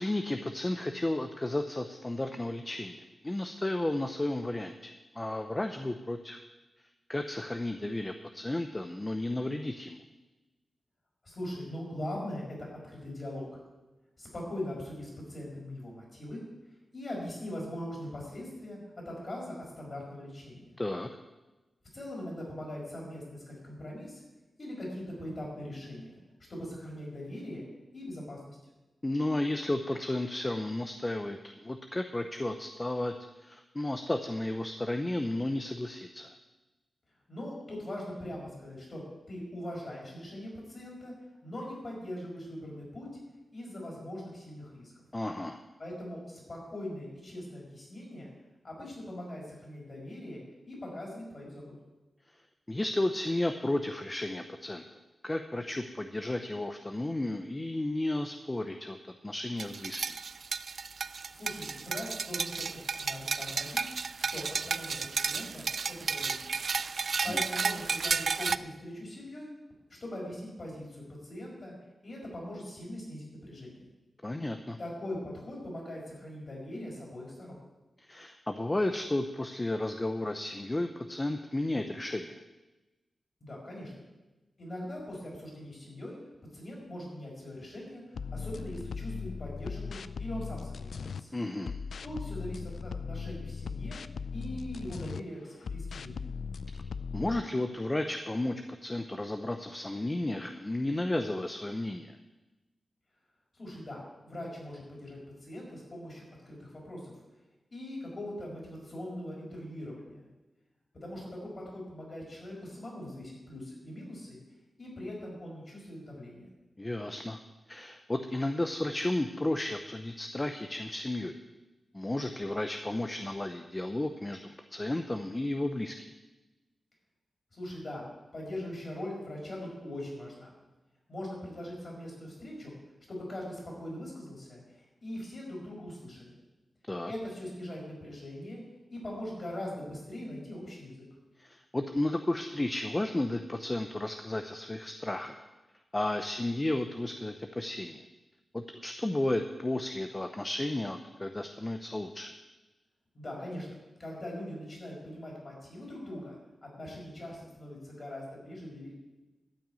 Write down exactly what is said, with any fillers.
В клинике пациент хотел отказаться от стандартного лечения и настаивал на своем варианте, а врач был против. Как сохранить доверие пациента, но не навредить ему? Слушай, ну главное — это открытый диалог. Спокойно обсуди с пациентом его мотивы и объясни возможные последствия от отказа от стандартного лечения. Так, В целом иногда помогает совместно искать компромисс или какие-то поэтапные решения, чтобы сохранять доверие и безопасность. ну а если вот пациент все равно настаивает, вот как врачу отставать, ну остаться на его стороне, но не согласиться? Но тут важно прямо сказать, что ты уважаешь решение пациента, но не поддерживаешь выбранный путь из-за возможных сильных рисков. Ага, Поэтому спокойное и честное объяснение обычно помогает сохранять доверие и показывает твою заботу. если вот семья против решения пациента, как врачу поддержать его автономию и не оспорить вот отношения с близкими? Слушай, врач должен четко говорить, что автономия пациента — это его личность. Поэтому можно предложить общую встречу с семьей, чтобы объяснить позицию пациента, и это поможет сильно снизить напряжение. Понятно. Такой подход помогает сохранить доверие с обоих сторон. А бывает, что вот после разговора с семьей пациент меняет решение. Да, конечно. Иногда после обсуждения с семьей пациент может менять свое решение, особенно если чувствует поддержку или он сам сомневается. Мгм. Тут все зависит от отношений в семье и его доверия к близким людям. Может ли вот врач помочь пациенту разобраться в сомнениях, не навязывая свое мнение? Слушай, да, врач может поддержать пациента с помощью открытых вопросов и какого-то мотивационного интервьюирования, потому что такой подход помогает человеку самому взвесить плюсы и минусы, и при этом он не чувствует давления. Ясно. Вот иногда с врачом проще обсудить страхи, чем с семьей. Может ли врач помочь наладить диалог между пациентом и его близкими? Слушай, да, поддерживающая роль врача тут очень важна. Можно предложить совместную встречу, чтобы каждый спокойно высказался и все друг друга услышали. Так. Это все снижает напряжение и поможет гораздо быстрее найти общий язык. Вот на такой встрече важно дать пациенту рассказать о своих страхах, а семье вот высказать опасения. Вот что бывает после этого отношения, вот, когда становится лучше? Да, конечно, когда люди начинают понимать мотивы друг друга, отношения часто становятся гораздо ближе и доверительнее.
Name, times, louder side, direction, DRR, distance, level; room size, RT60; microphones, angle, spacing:
voice 1, 0.0-6.4 7.1-10.0 20.8-21.1 29.0-33.1 33.4-36.3 45.1-45.6 52.7-54.8 55.2-60.2 67.3-67.4 74.2-74.8 78.0-82.3 91.3-91.7 97.1-102.1 116.8-117.4 117.7-121.3 121.9-126.1 136.9-137.1 141.4-145.4 145.9-148.0 148.5-152.3, left 1 dB, 15° left, 6 dB, 0.7 m, -33 dB
voice 2, 11.2-13.6 14.2-16.4 16.9-18.8 19.0-20.7 21.9-24.2 24.6-26.1 26.5-27.7 27.9-28.6 37.3-39.0 39.3-41.1 41.4-43.1 43.5-44.9 45.8-48.3 48.6-51.7 61.3-62.6 62.9-63.8 64.2-65.7 66.1-66.5 67.2-69.5 70.0-71.7 72.0-73.9 74.8-77.6 83.4-83.9 84.6-86.2 86.5-88.0 88.3-91.3 92.0-94.0 94.3-96.1 103.6-107.1 107.7-110.2 110.9-114.4 114.8-116.5 127.5-128.0 128.3-130.5 131.1-132.8 133.1-136.3 137.1-138.6 138.9-141.0 153.1-153.7 154.0-156.3 156.6-158.9, left 1 dB, 35° left, -3 dB, 5.1 m, -41 dB
sound 1, 59.6-68.6, right 5 dB, 60° right, 0.3 m, -33 dB
sound 2, 88.1-91.2 91.7-95.2 95.7-97.4, left 5 dB, 70° left, 0.4 m, -38 dB
13.0 x 6.0 x 9.1 m, 1.1 s
wide cardioid pair, 145°, 0 cm